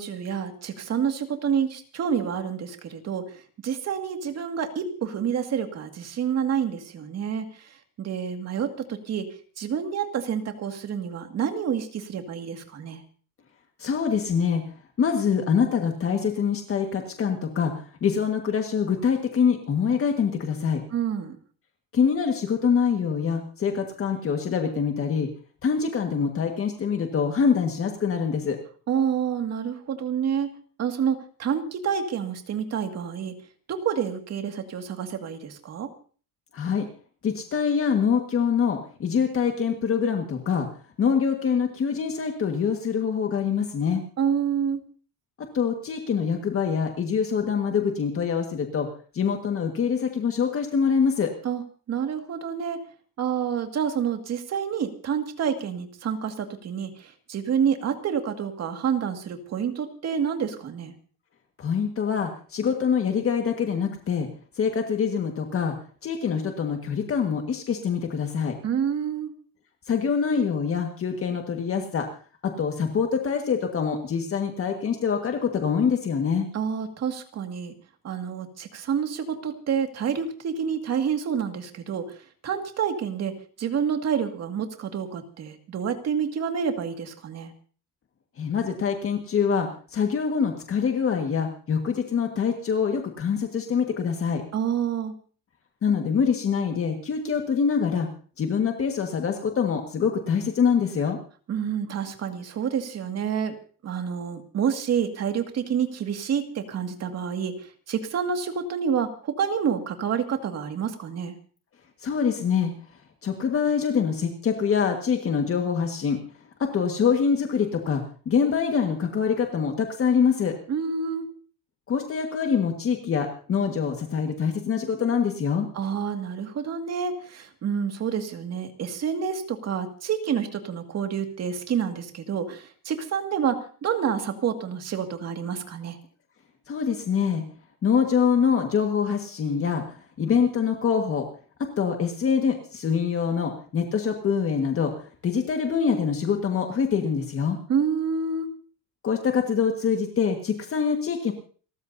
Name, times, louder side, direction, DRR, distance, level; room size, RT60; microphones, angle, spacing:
voice 1, 0.0-3.3 3.6-7.7 8.0-9.3 9.6-13.0 20.9-21.4 28.9-30.5 30.8-33.4 33.7-35.9 44.2-44.8 51.4-51.6 51.9-52.8 53.2-60.9 68.6-69.3 76.5-77.7 78.0-82.1 82.4-87.5 94.5-95.2 101.5-103.6 103.8-111.4 120.7-121.3 125.7-136.0 147.7-148.5, right 7 dB, 45° right, 6 dB, 2.1 m, -28 dB
voice 2, 13.8-14.6 15.0-20.8 21.9-25.3 25.6-28.6 36.5-36.9 37.2-40.7 41.0-44.0 45.5-48.9 49.1-51.3 61.6-64.3 64.6-65.7 66.0-68.6 69.9-72.1 72.4-76.5 88.4-94.4 95.8-98.1 98.4-101.2 112.0-112.7 113.2-116.2 116.6-120.6 121.9-125.7 136.7-137.4 137.8-141.3 141.6-147.6 149.0-151.3, left 6 dB, 40° left, 3 dB, 1.8 m, -25 dB
29.5 x 14.0 x 2.8 m, 0.41 s
cardioid pair, 150°, 35 cm